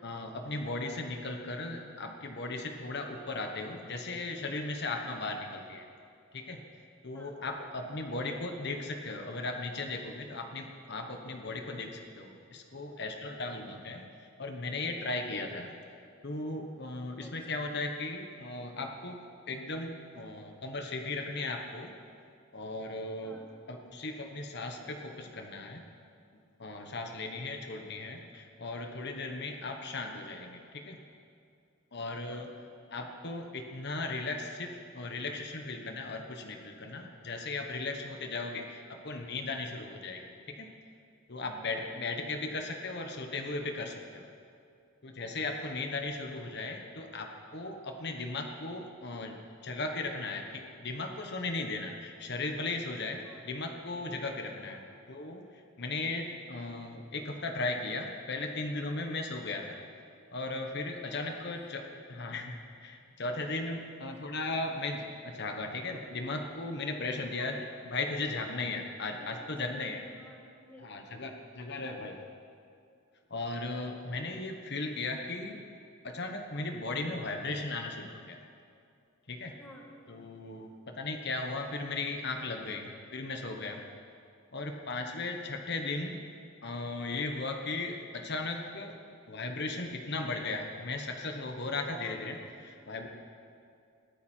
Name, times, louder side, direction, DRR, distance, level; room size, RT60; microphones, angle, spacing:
voice 1, 0.0-5.9 6.3-6.6 7.0-14.0 14.4-15.7 16.2-19.2 19.5-21.9 22.5-23.4 23.7-25.8 26.6-31.0 31.9-32.5 32.9-40.7 41.3-44.3 45.0-55.4 55.8-59.8 60.3-61.8 62.1-70.0 70.8-72.2 73.3-75.6 76.0-78.4 79.3-79.5 80.1-83.8 84.5-86.2 86.6-88.9 89.3-92.4 92.6-93.1, left 3 dB, 55° left, 4 dB, 1.2 m, -37 dB
voice 2, 7.1-7.5 17.2-17.6 23.2-23.5 27.2-27.4 32.3-32.4 41.6-41.9 53.2-53.5 61.1-61.9 64.1-64.3 67.4-67.9 69.2-70.9 79.5-80.0 92.0-92.5, left 1 dB, 10° left, 0 dB, 1.7 m, -53 dB
21.0 x 14.5 x 4.5 m, 2.4 s
head